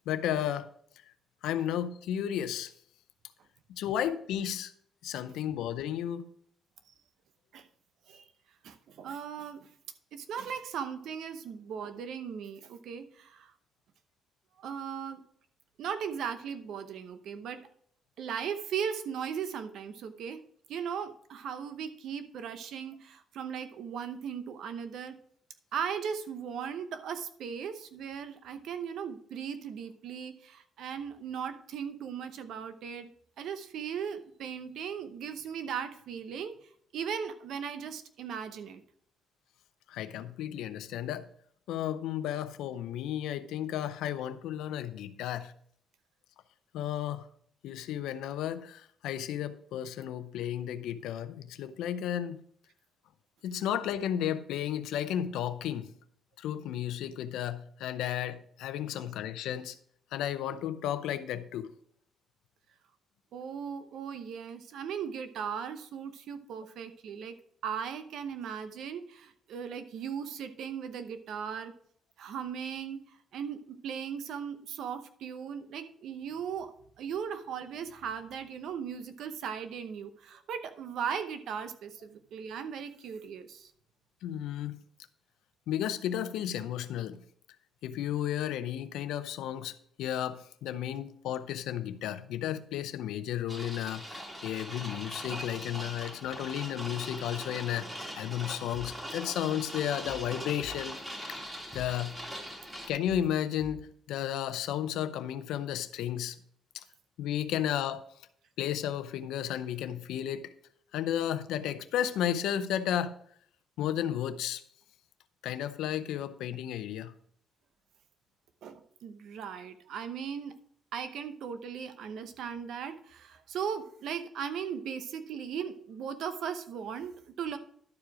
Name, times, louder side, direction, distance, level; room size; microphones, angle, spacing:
voice 1, 0.1-0.7 1.1-1.2 1.4-2.7 3.7-4.7 5.0-6.3 39.9-41.3 41.7-45.5 46.7-47.3 47.6-52.4 53.4-55.9 56.4-59.8 60.1-61.7 84.2-84.8 85.7-87.2 87.8-97.9 98.2-101.0 101.3-101.4 101.7-102.2 102.9-106.4 106.7-106.8 107.2-108.1 108.6-110.5 110.9-113.1 113.8-114.6 115.4-117.1, left 10 dB, 90° left, 0.6 m, -33 dB
voice 2, 8.6-9.7 10.1-13.5 14.6-15.2 15.8-17.6 18.2-25.2 25.7-33.1 33.4-36.5 36.9-38.8 58.9-59.0 63.3-67.3 67.6-71.7 72.2-73.0 73.3-76.7 77.0-83.7 118.6-120.6 120.9-127.6, right 7 dB, 75° right, 0.8 m, -38 dB
sound 1, 93.5-102.9, equal, 15° right, 2.6 m, -41 dB
sound 2, 98.7-98.9 99.3-99.5 99.8-101.0 101.3-101.4 101.7-101.9 102.3-102.5 102.8-103.2 103.6-103.7, left 3 dB, 20° left, 1.6 m, -47 dB
11.5 x 4.7 x 4.9 m
cardioid pair, 90°, 0 cm